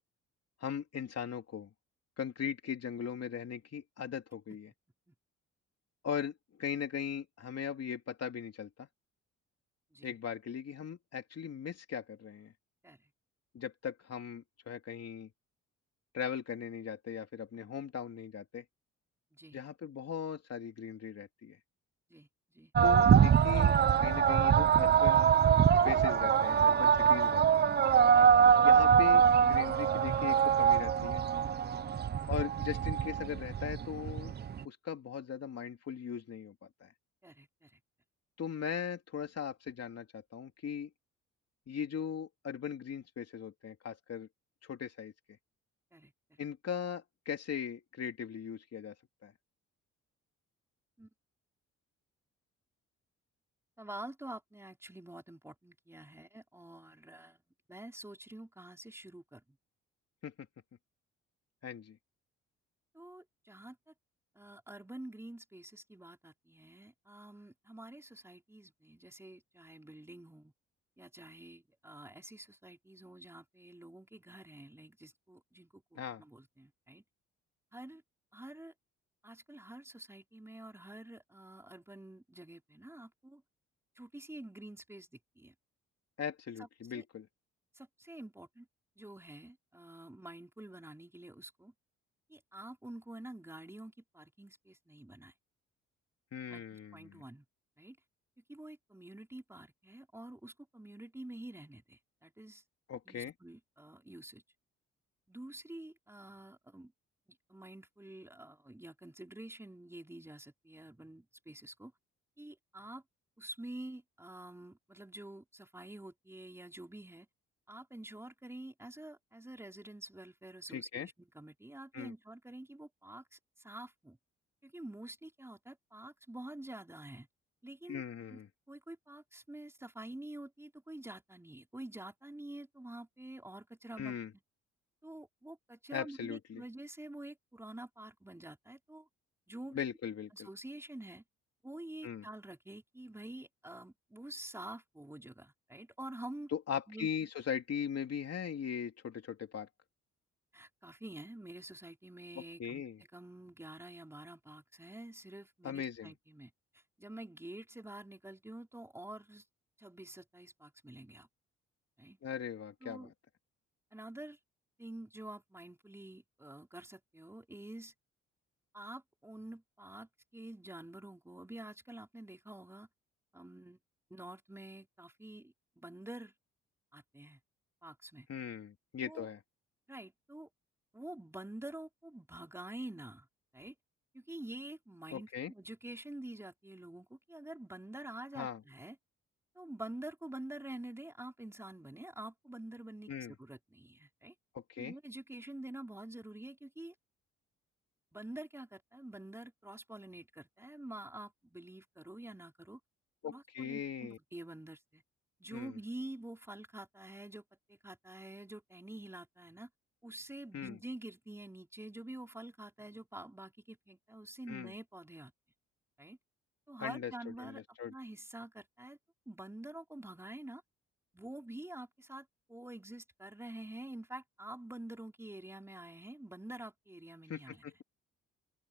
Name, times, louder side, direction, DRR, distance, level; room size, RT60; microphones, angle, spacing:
voice 1, 0.6-1.7 2.2-4.7 6.0-6.3 6.6-8.9 10.0-12.5 13.5-15.3 16.1-18.6 19.5-21.6 22.8-23.7 24.0-25.3 25.8-27.7 28.6-31.2 32.3-34.3 34.6-36.5 36.8-36.9 38.4-40.9 41.7-44.3 44.6-45.1 46.4-48.9 49.2-49.3 60.2-60.5 61.6-62.0 75.9-76.2 86.2-87.3 96.3-97.2 102.9-103.3 120.7-121.1 121.9-122.1 127.9-128.5 134.0-134.3 135.9-136.6 139.7-140.5 142.0-142.2 146.5-149.7 152.3-153.0 155.6-156.1 162.2-163.1 178.3-179.4 185.1-185.5 188.3-188.6 193.1-193.3 194.5-194.9 203.2-204.2 205.5-205.8 210.5-210.8 214.5-214.7 216.8-217.1 217.4-217.9 227.3-227.8, left 8 dB, 55° left, 3.1 m, -39 dB
voice 2, 22.1-22.7 26.9-27.2 28.1-28.3 31.7-31.9 37.2-37.8 45.9-46.4 51.0-51.1 53.8-57.4 57.7-59.4 62.9-63.9 64.3-70.5 71.0-77.0 77.7-78.0 78.3-78.7 79.2-83.4 84.0-85.1 85.4-85.5 86.6-86.7 86.9-87.0 87.7-88.7 89.0-91.7 92.3-95.3 96.5-97.4 97.8-98.0 98.5-102.6 103.1-104.4 105.3-106.9 107.5-111.9 112.4-113.0 113.4-117.3 117.7-124.2 124.6-127.3 127.6-128.0 128.3-128.4 128.7-134.2 135.0-139.1 139.5-139.8 140.3-141.2 141.6-146.5 146.9-147.1 150.5-152.8 153.1-159.4 159.8-161.3 162.0-162.2 162.8-163.1 163.9-164.4 164.8-167.9 168.7-172.9 173.3-173.8 174.1-176.3 176.9-177.4 177.8-178.3 179.0-179.3 179.9-180.5 180.9-183.3 183.5-183.7 184.1-189.0 189.5-193.1 193.4-194.3 194.8-196.9 198.1-202.8 203.2-205.0 205.4-207.4 207.7-209.7 210.0-215.3 216.0-216.2 216.7-217.6 217.9-219.0 219.3-220.6 221.1-227.7, right 1 dB, 10° right, 4.7 m, -48 dB
sound 1, 22.8-34.6, right 8 dB, 35° right, 0.5 m, -24 dB
open air
cardioid pair, 90°, 30 cm